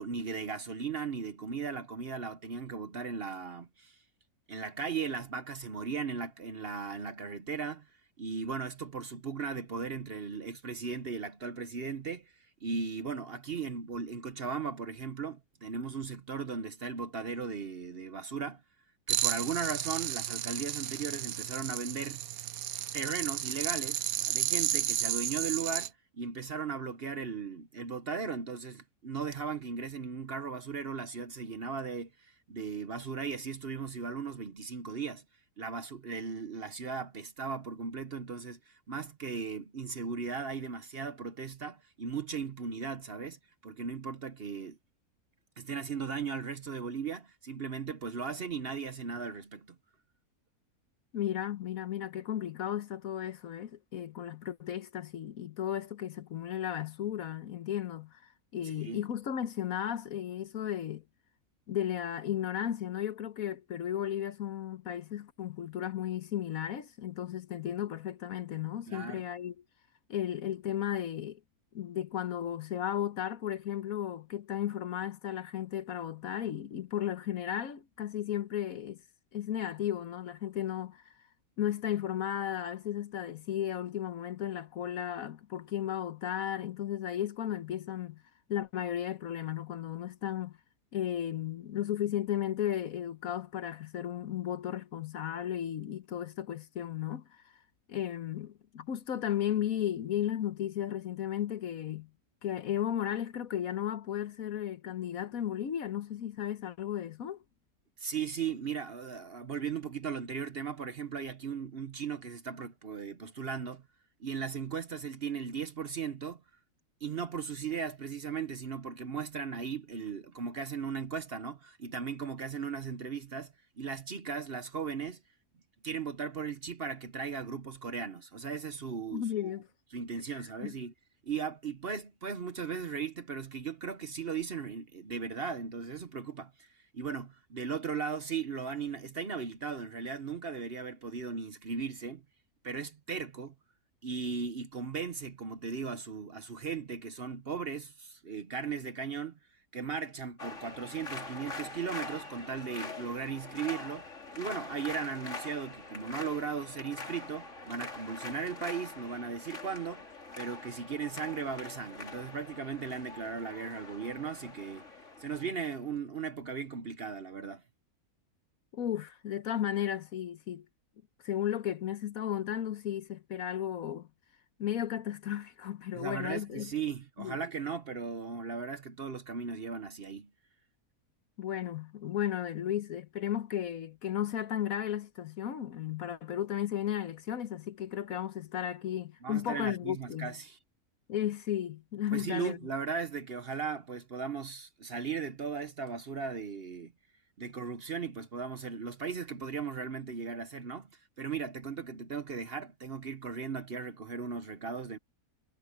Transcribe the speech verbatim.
ni de gasolina, ni de comida. La comida la tenían que botar en la, en la calle, las vacas se morían en la, en la, en la carretera. Y bueno, esto por su pugna de poder entre el expresidente y el actual presidente. Y bueno, aquí en, en Cochabamba, por ejemplo, tenemos un sector donde está el botadero de, de basura, que por alguna razón las alcaldías anteriores empezaron a vender terrenos ilegales de gente que se adueñó del lugar y empezaron a bloquear el, el botadero. Entonces no dejaban que ingrese ningún carro basurero, la ciudad se llenaba de, de basura y así estuvimos igual unos veinticinco días. La, basu- el, la ciudad apestaba por completo. Entonces, más que inseguridad, hay demasiada protesta y mucha impunidad, ¿sabes? Porque no importa que estén haciendo daño al resto de Bolivia, simplemente pues lo hacen y nadie hace nada al respecto. Mira, mira, mira, qué complicado está todo eso, ¿eh? Eh, con las protestas y, y todo esto que se acumula en la basura, entiendo. Y, y Sí, justo mencionabas eh, eso de, de la ignorancia, ¿no? Yo creo que Perú y Bolivia son países con culturas muy similares, entonces te entiendo perfectamente, ¿no? Siempre claro, hay el, el tema de, de cuando se va a votar, por ejemplo, qué tan informada está la gente para votar y, y por lo general casi siempre es, es negativo, ¿no? La gente no no está informada, a veces hasta decide a último momento en la cola por quién va a votar, entonces ahí es cuando empiezan la mayoría de problemas, ¿no? Cuando no están eh, lo suficientemente educados para ejercer un, un voto responsable y, y toda esta cuestión, ¿no? Em, Justo también vi, vi en las noticias recientemente que, que Evo Morales creo que ya no va a poder ser eh, candidato en Bolivia, no sé si sabes algo de eso. sí, sí, mira, uh, volviendo un poquito al anterior tema, por ejemplo, hay aquí un, un chino que se está pro- po- eh, postulando y en las encuestas él tiene el diez por ciento y no por sus ideas precisamente, sino porque muestran ahí el, como que hacen una encuesta, ¿no? Y también como que hacen unas entrevistas y las chicas, las jóvenes, quieren votar por el Chi para que traiga grupos coreanos. O sea, esa es su, su, Bien. su intención, ¿sabes? Y, y, a- y puedes, puedes muchas veces reírte, pero es que yo creo que sí lo dicen re- de verdad, entonces eso preocupa. Y bueno, del otro lado sí, lo han ina- está inhabilitado, en realidad nunca debería haber podido ni inscribirse, pero es terco y, y convence, como te digo, a su, a su gente, que son pobres, eh, carnes de cañón, que marchan por cuatrocientos quinientos kilómetros con tal de lograr inscribirlo. Y bueno, ayer han anunciado que como no ha logrado ser inscrito, van a convulsionar el país, no van a decir cuándo, pero que si quieren sangre va a haber sangre. Entonces prácticamente le han declarado la guerra al gobierno, así que se nos viene un- una época bien complicada, la verdad. Uf, de todas maneras, sí, sí, según lo que me has estado contando, sí se espera algo medio catastrófico, pero La bueno, verdad es es, que es- sí, ojalá que no, pero la verdad es que todos los caminos llevan hacia ahí. bueno, bueno, eh, Luis, esperemos que, que no sea tan grave la situación. eh, Para Perú también se vienen elecciones, así que creo que vamos a estar aquí Vamos a un estar poco en en las mismas angustia. casi. Eh, sí, Pues sí, Lu, lamentablemente. la verdad es de que ojalá pues podamos salir de toda esta basura de, de corrupción y pues podamos ser los países que podríamos realmente llegar a ser, ¿no? Pero mira, te cuento que te tengo que dejar, tengo que ir corriendo aquí a recoger unos recados de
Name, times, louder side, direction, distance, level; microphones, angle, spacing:
voice 1, 0.0-4.0 4.5-7.9 8.2-12.3 12.6-18.6 19.1-22.2 22.9-35.2 35.6-44.8 45.6-49.8 58.6-59.0 68.9-69.2 108.0-113.8 114.2-116.4 117.0-125.2 125.8-129.5 129.9-130.9 131.3-136.7 136.9-142.2 142.6-143.5 144.0-149.4 149.7-154.1 154.3-160.0 160.4-164.8 165.2-167.6 175.9-180.3 189.2-190.6 192.1-196.9 197.4-200.9 201.2-205.0, right 6 dB, 45° right, 1.0 m, -37 dB
sound 1, 19.1-25.9, right 12 dB, 75° right, 1.1 m, -32 dB
voice 2, 51.1-58.1 58.5-61.0 61.7-69.5 70.1-71.4 71.7-79.0 79.3-81.0 81.6-88.2 88.5-90.6 90.9-97.4 97.9-102.1 102.4-107.4 129.1-129.7 130.3-130.8 168.7-170.6 171.2-174.1 174.6-176.7 177.2-177.4 181.4-190.3 191.1-192.6, left 10 dB, 70° left, 1.3 m, -34 dB
sound 2, 150.4-165.9, left 3 dB, 55° left, 3.0 m, -44 dB
omnidirectional pair, 1.6 m